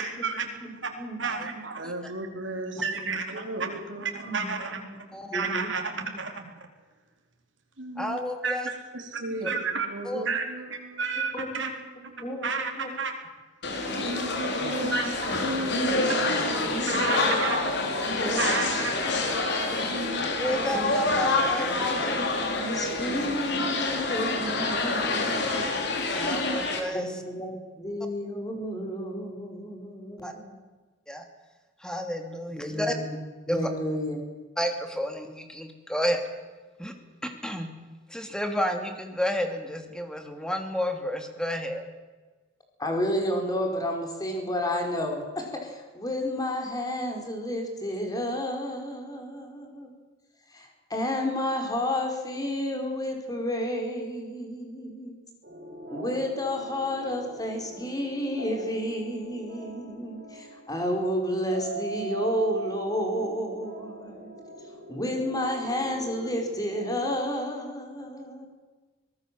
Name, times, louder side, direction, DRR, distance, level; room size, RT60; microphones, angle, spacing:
voice 1, 0.0-0.9 1.2-6.3 7.8-13.1 13.9-17.9 18.3-19.0 19.9-20.3, right 4 dB, 70° right, 2 dB, 4.2 m, -32 dB
voice 2, 1.0-1.6 2.8-3.1 3.9-4.8 5.2-6.1 6.4-6.5 11.3-11.5 12.2-12.9 14.8-15.2 16.7-17.5 18.1-18.8 20.7-20.9 21.9-25.7 26.9-30.5 32.6-33.2 33.4-34.2 42.8-49.9 50.5-55.2 55.9-64.3 64.9-68.5, equal, 20° left, 2 dB, 4.8 m, -31 dB
voice 3, 5.1-5.5 8.0-8.7 9.4-9.5 10.0-10.2 14.0-14.1 20.4-21.7 22.0-22.2 26.1-27.1 30.2-30.3 31.1-31.2 31.8-32.9 33.5-33.7 34.6-36.2 36.8-36.9 37.2-37.7 38.1-41.9, equal, 5° left, 5 dB, 2.8 m, -31 dB
sound 1, 13.6-26.8, left 3 dB, 65° left, 3.8 m, -27 dB
sound 2, 55.4-67.2, right 2 dB, 55° right, 7.3 m, -40 dB
25.0 x 18.5 x 7.7 m, 1.3 s
head